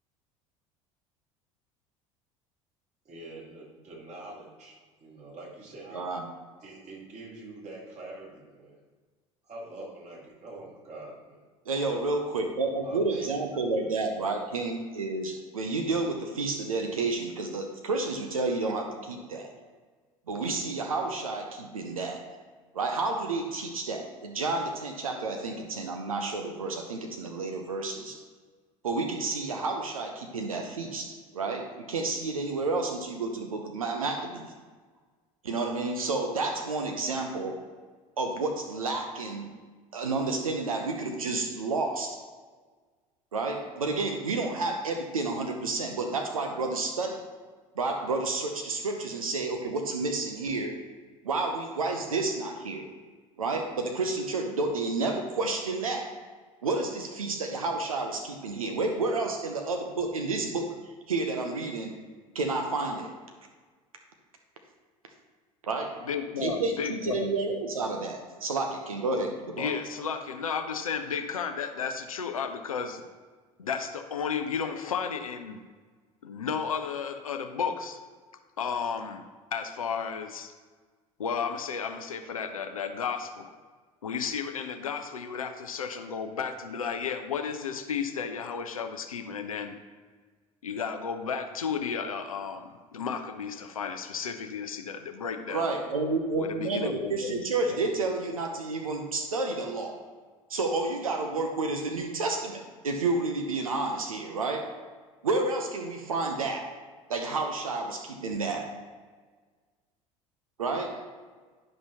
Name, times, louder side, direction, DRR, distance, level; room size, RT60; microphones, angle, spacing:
voice 1, 3.1-6.1 6.6-8.8 9.4-11.4 12.8-14.0, right 2 dB, 40° right, -3 dB, 2.2 m, -45 dB
voice 2, 5.9-6.3 11.7-19.5 20.3-22.2 22.7-28.2 28.8-34.5 35.4-37.6 38.2-39.5 39.9-42.2 43.3-47.2 47.8-50.8 51.2-52.9 53.4-56.1 56.6-62.0 62.3-63.2 65.6-66.0 66.4-69.7 95.5-100.0 100.5-104.7 105.2-106.7 107.1-108.7 110.6-111.0, right 3 dB, 80° right, 4 dB, 0.7 m, -30 dB
voice 3, 66.0-67.3 69.6-73.0 73.6-75.6 76.2-78.0 78.6-79.2 79.5-80.5 81.2-83.5 84.0-89.8 90.6-95.7 96.4-97.9, left 6 dB, 80° left, 7 dB, 0.6 m, -33 dB
11.0 x 5.4 x 2.9 m, 1.5 s
figure-of-eight pair, 65°, 18 cm